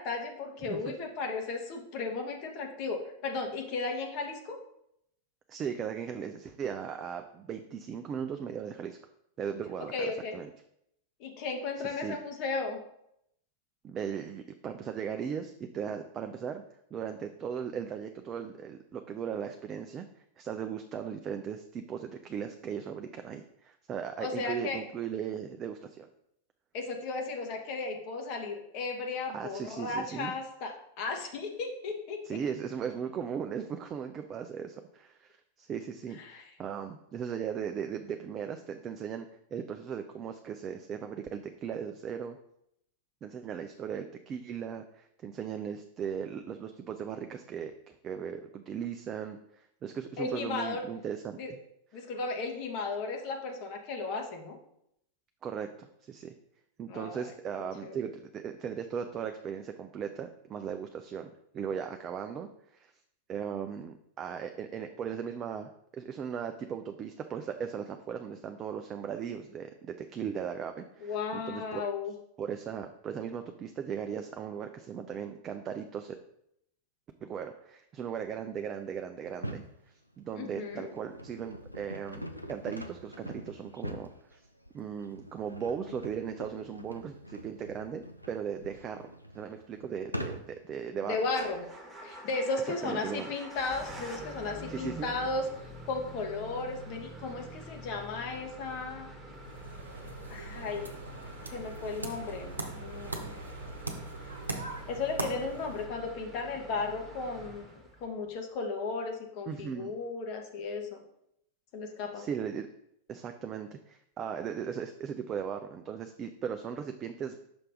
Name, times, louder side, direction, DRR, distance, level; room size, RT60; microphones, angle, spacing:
voice 1, 0.0-4.6 9.9-10.4 11.2-12.8 24.2-24.8 26.7-32.4 36.2-36.4 50.2-50.9 51.4-51.5 51.9-54.6 56.9-57.3 57.8-58.0 71.0-72.1 80.3-80.9 91.1-91.7 92.0-95.5 95.8-99.1 100.3-101.0 101.5-103.4 104.9-111.0 111.7-112.3, left 3 dB, 45° left, 3 dB, 1.2 m, -35 dB
voice 2, 5.5-9.0 9.4-10.5 11.8-12.2 13.8-16.6 16.9-20.1 20.4-26.1 29.3-30.3 32.3-39.3 39.5-42.4 43.2-51.6 55.4-56.3 56.8-62.9 63.3-71.9 72.4-76.2 77.2-79.6 80.2-84.4 84.7-89.0 89.3-91.2 92.8-93.3 94.7-95.1 109.5-109.9 112.1-112.7 113.1-117.4, right 7 dB, 30° right, 6 dB, 0.4 m, -37 dB
sound 1, 79.2-79.7 80.4-90.7, equal, 90° left, 0.5 m, -44 dB
Motor vehicle (road) / Engine starting / Idling, 91.3-108.2, right 1 dB, 10° right, 1.4 m, -46 dB
sound 2, 99.3-105.9, right 2 dB, 80° right, 0.8 m, -40 dB
6.0 x 3.3 x 5.2 m, 0.76 s
figure-of-eight pair, 90°, 0 cm